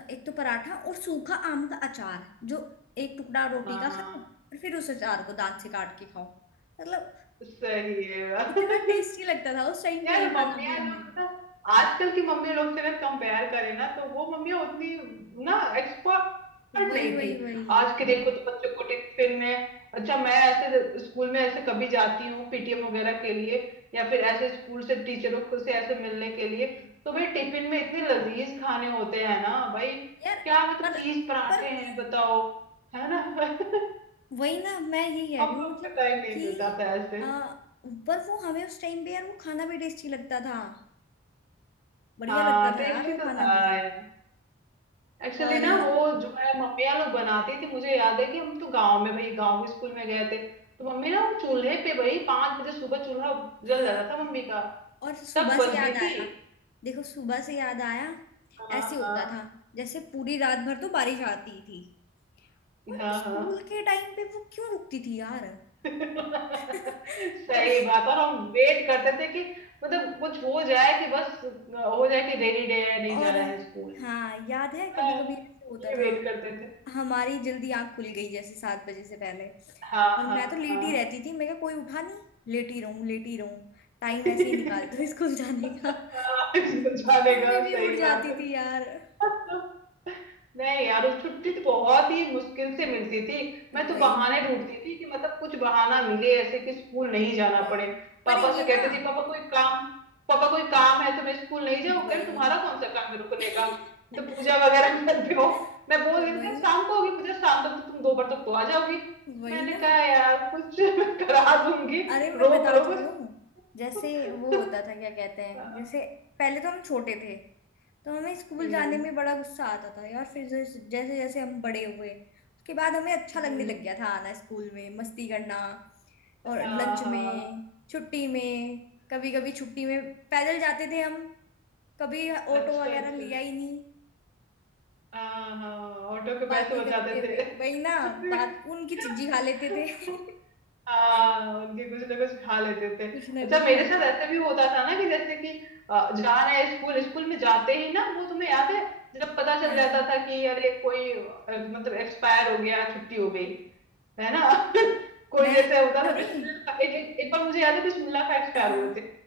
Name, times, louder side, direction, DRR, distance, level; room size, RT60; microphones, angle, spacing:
voice 1, 0.0-2.7 3.0-4.2 4.5-6.3 6.8-7.1 8.6-11.1 16.7-17.9 26.8-26.9 30.2-30.5 30.8-31.0 31.5-31.7 34.3-36.0 36.4-36.7 37.2-37.6 37.8-40.8 42.2-43.7 45.4-45.9 53.7-54.0 55.0-56.3 56.8-58.2 58.7-61.9 62.9-65.6 66.5-67.8 73.1-73.6 73.9-76.2 76.9-79.5 80.2-83.7 84.0-86.3 87.0-89.0 93.7-94.5 97.6-98.0 98.3-99.0 101.8-102.5 103.4-103.8 104.1-104.5 105.5-105.6 106.1-106.7 109.3-110.0 112.1-113.4 113.7-116.1 116.4-117.4 118.0-122.2 122.7-125.8 126.4-131.3 132.0-133.8 136.5-140.1 143.1-144.0 149.6-150.0 155.4-155.7 156.0-156.5 158.5-158.9, left 6 dB, 55° left, 10 dB, 0.3 m, -32 dB
voice 2, 3.7-4.1 7.6-9.1 10.0-11.3 11.6-16.2 16.7-17.3 17.7-19.6 19.9-23.6 23.9-26.7 27.1-30.0 30.5-31.8 32.1-32.5 32.9-33.8 35.4-35.7 36.0-37.3 42.3-43.9 45.2-50.4 50.8-54.7 55.4-56.2 58.6-59.3 62.9-63.5 65.8-66.6 67.0-73.9 74.9-75.2 75.8-76.5 79.8-80.9 84.4-84.6 86.1-88.2 89.2-89.6 90.1-90.2 90.5-93.5 93.7-97.9 98.3-99.8 100.3-103.7 104.1-105.6 105.9-109.0 109.5-112.1 112.3-113.0 114.5-114.6 115.5-115.8 118.6-118.9 123.5-123.8 126.6-127.4 132.8-133.3 135.1-137.4 138.2-138.4 139.0-139.1 140.1-140.2 140.9-143.1 143.5-145.6 145.9-148.9 149.1-153.5 154.2-154.9 155.3-159.0, right 2 dB, 40° right, 3 dB, 0.6 m, -26 dB
4.7 x 2.1 x 4.7 m, 0.69 s
head